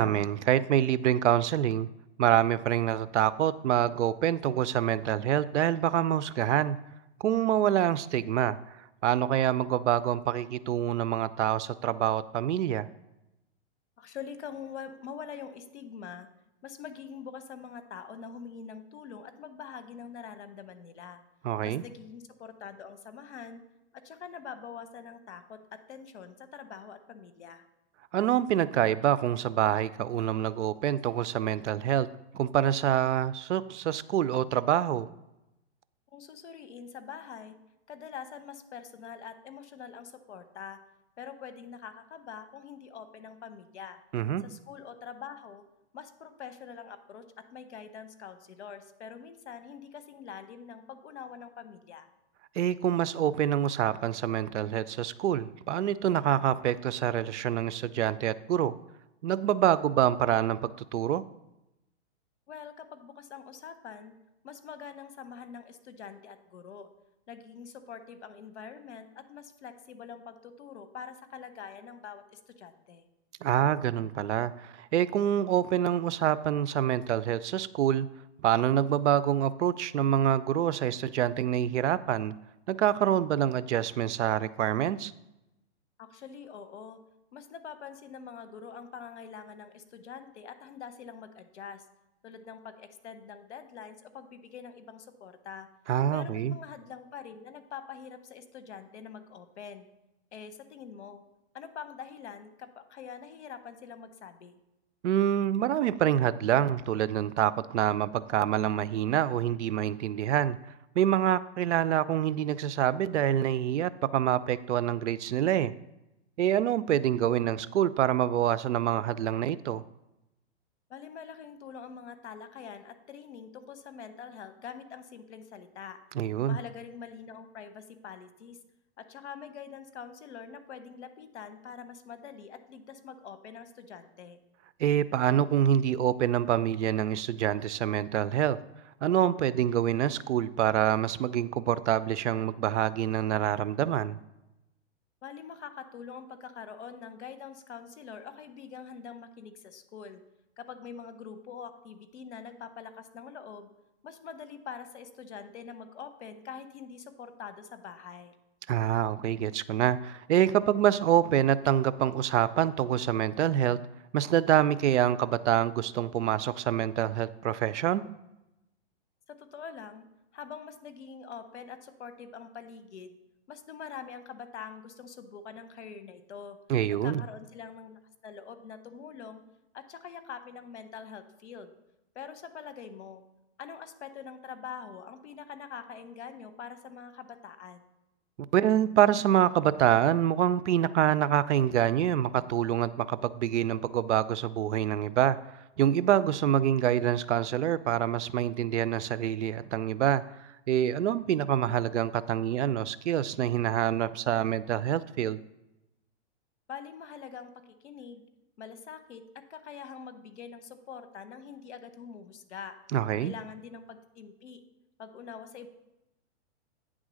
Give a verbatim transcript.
Amin, kahit may libreng counseling, marami pa rin natatakot mag-open tungkol sa mental health dahil baka mahusgahan. Kung mawala ang stigma, paano kaya magbabago ang pakikitungo ng mga tao sa trabaho at pamilya? Actually, kung wa- mawala yung stigma, mas magiging bukas sa mga tao na humingi ng tulong at magbahagi ng nararamdaman nila. Mas Okay? nagiging suportado ang samahan at saka nababawasan ng takot at tensyon sa trabaho at pamilya. Ano ang pinagkaiba kung sa bahay ka unang nag-open tungkol sa mental health kumpara sa, sa, sa school o trabaho? Kung susuriin sa bahay, kadalasan mas personal at emosyonal ang suporta, pero pwedeng nakakakaba kung hindi open ang pamilya. Sa Mhm. school o trabaho, mas professional ang approach at may guidance counselors, pero minsan hindi kasing lalim ng pag-unawa ng pamilya. Eh kung mas open ang usapan sa mental health sa school, paano ito nakakaapekto sa relasyon ng estudyante at guro? Nagbabago ba ang paraan ng pagtuturo? Well, kapag bukas ang usapan, mas maganang samahan ng estudyante at guro. Nagiging supportive ang environment at mas flexible ang pagtuturo para sa kalagayan ng bawat estudyante. Ah, ganun pala. Eh kung open ang usapan sa mental health sa school, paano nagbabagong approach ng mga guro sa estudyanteng nahihirapan? Nagkakaroon ba ng adjustment sa requirements? Actually, oo. Mas napapansin ng mga guro ang pangangailangan ng estudyante at handa silang mag-adjust, tulad ng pag-extend ng deadlines o pagbibigay ng ibang suporta. Ah, Pero may okay. mga hadlang pa rin na nagpapahirap sa estudyante na mag-open. Eh, sa tingin mo, ano pa ang dahilan kapa- kaya nahihirapan silang magsabi? Hmm, marami pa ring hadlang tulad ng takot na mapagkamalang mahina o hindi maintindihan. May mga kakilala akong hindi nagsasabi dahil nahihiya at baka maapektuhan ng grades nila eh. Eh ano ang pwedeng gawin ng school para mabawasan ang mga hadlang na ito? Bali malaking tulong ang mga talakayan at training tungkol sa mental health gamit ang simpleng salita. Ayun. Mahalaga ring malinaw ang privacy policies at saka may guidance counselor na pwedeng lapitan para mas madali at ligtas mag-open ang estudyante. Eh paano kung hindi open ang pamilya ng estudyante sa mental health? Ano ang pwedeng gawin ng school para mas maging komportable siyang magbahagi ng nararamdaman? Bali makakatulong ang pagkakaroon ng guidance counselor o kaibigang handang makinig sa school. Kapag may mga grupo o activity na nagpapalakas ng loob, mas madali para sa estudyante na mag-open kahit hindi suportado sa bahay. Ah, okay, gets ko na. Eh, kapag mas open at tanggap ang usapan tungkol sa mental health, mas dadami kaya ang kabataang gustong pumasok sa mental health profession? Sa totoo lang, habang mas nagiging open at supportive ang paligid, mas dumarami ang kabataang gustong subukan ng career na ito. Ngayon, Nagkakaroon silang ng lakas na loob na tumulong at saka yakapin ang mental health field. Pero sa palagay mo, anong aspeto ng trabaho ang pinaka nakakaengganyo para sa mga kabataan? well, para sa mga kabataan, mukhang pinaka nakakaengganyo yung makatulong at makapagbigay ng pagbabago sa buhay ng iba. Yung iba gusto maging guidance counselor para mas maintindihan ng sarili at ang iba. Eh, ano ang pinakamahalagang katangian o skills na hinahanap sa mental health field? Bali mahalaga ang pakikinig, malasakit at kakayahang magbigay ng suporta nang hindi agad humuhusga. Okay? Kailangan din ng pagtitimpi, pag-unawa sa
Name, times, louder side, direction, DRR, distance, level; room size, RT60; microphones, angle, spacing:
voice 1, 0.0-1.9 2.2-6.8 7.2-8.6 9.0-12.9 21.4-21.8 28.1-32.1 32.3-35.1 44.1-44.4 52.6-58.7 59.2-60.6 60.9-61.2 73.4-78.1 78.4-82.3 82.7-85.1 95.9-96.5 105.0-110.6 111.0-115.7 116.4-119.8 126.2-126.6 134.8-138.6 139.0-144.2 158.7-163.8 164.1-168.0 176.7-177.2 188.5-195.4 195.8-200.2 200.7-205.4 212.9-213.3, right 11 dB, 90° right, 16 dB, 0.5 m, -26 dB
voice 2, 14.0-16.3 16.6-21.2 21.6-23.6 24.0-27.6 36.1-37.6 37.9-40.8 41.2-44.0 44.4-45.6 45.9-47.2 47.5-52.1 62.5-64.1 64.4-66.9 67.3-73.1 86.0-87.0 87.3-91.8 92.2-95.7 96.1-99.9 100.3-101.2 101.5-104.6 120.9-126.0 126.4-128.6 129.0-134.4 145.2-150.2 150.6-153.7 154.0-158.4 169.4-170.1 170.3-173.2 173.5-176.6 176.9-179.4 179.7-181.7 182.1-183.2 183.6-187.9 206.7-208.2 208.6-212.8 213.2-214.6 215.0-215.7, left 7 dB, 75° left, 10 dB, 1.0 m, -44 dB
8.9 x 3.7 x 6.3 m, 0.92 s
hypercardioid pair, 155°, 34 cm